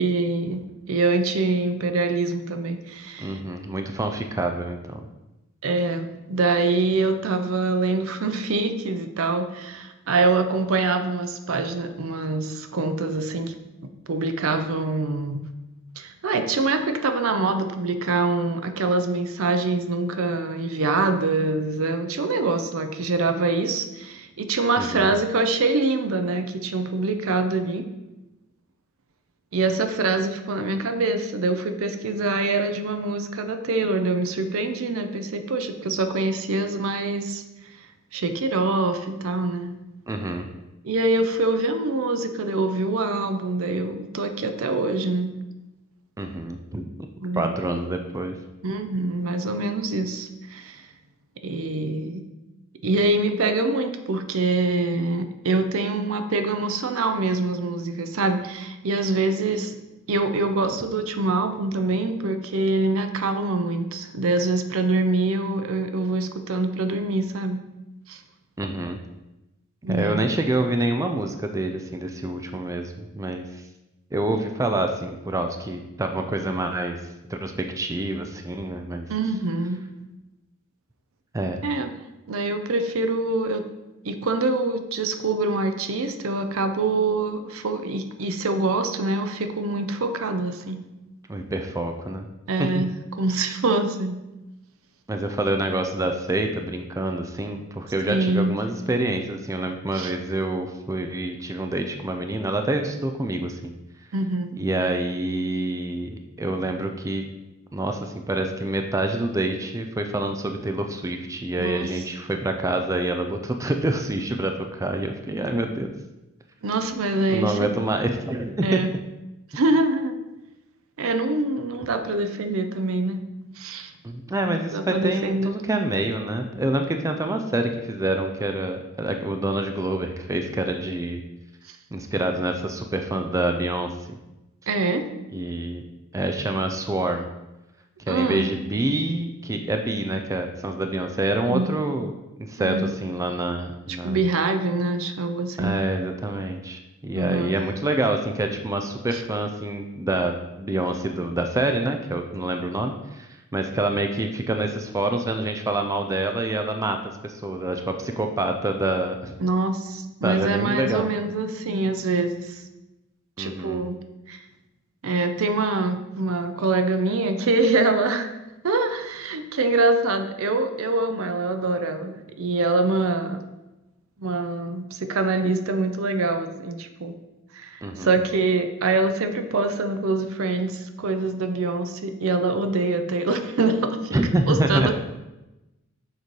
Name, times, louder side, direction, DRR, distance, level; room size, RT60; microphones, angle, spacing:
voice 1, 0.0-3.4 5.6-13.5 14.1-15.4 16.0-27.8 29.5-37.4 38.1-39.7 40.8-45.3 47.2-47.5 48.6-50.8 51.4-52.2 52.8-59.8 60.1-67.6 68.1-68.2 69.8-70.2 79.1-79.8 81.6-81.9 82.3-83.6 84.0-90.8 92.5-94.1 98.1-98.5 99.9-100.1 104.1-104.5 111.6-111.9 116.6-117.6 118.6-118.9 119.5-120.1 121.0-123.2 123.6-123.9 124.5-125.5 134.7-135.0 138.1-138.5 141.5-141.7 142.6-142.8 143.9-145.7 147.1-147.5 149.1-149.2 159.4-162.6 163.4-164.0 164.3-164.4 165.0-168.3 168.6-173.5 174.2-177.1 177.5-184.2 184.5-184.9, right 3 dB, 75° right, 8 dB, 0.6 m, -24 dB
voice 2, 3.2-5.0 24.8-25.1 40.1-40.5 46.2-46.9 47.4-48.4 68.6-69.0 69.9-73.6 74.1-77.0 77.3-79.1 81.3-81.6 91.3-92.3 92.6-92.8 95.1-103.7 104.5-107.2 107.7-115.9 117.3-118.8 124.0-131.2 131.9-134.2 135.3-135.8 136.1-137.3 138.1-142.1 142.4-142.8 143.0-144.2 145.6-157.0 157.2-159.3 160.2-161.1 163.4-163.8 177.8-178.1 184.1-184.9, right 1 dB, 15° right, 5 dB, 0.4 m, -27 dB
6.5 x 3.1 x 5.3 m, 0.98 s
head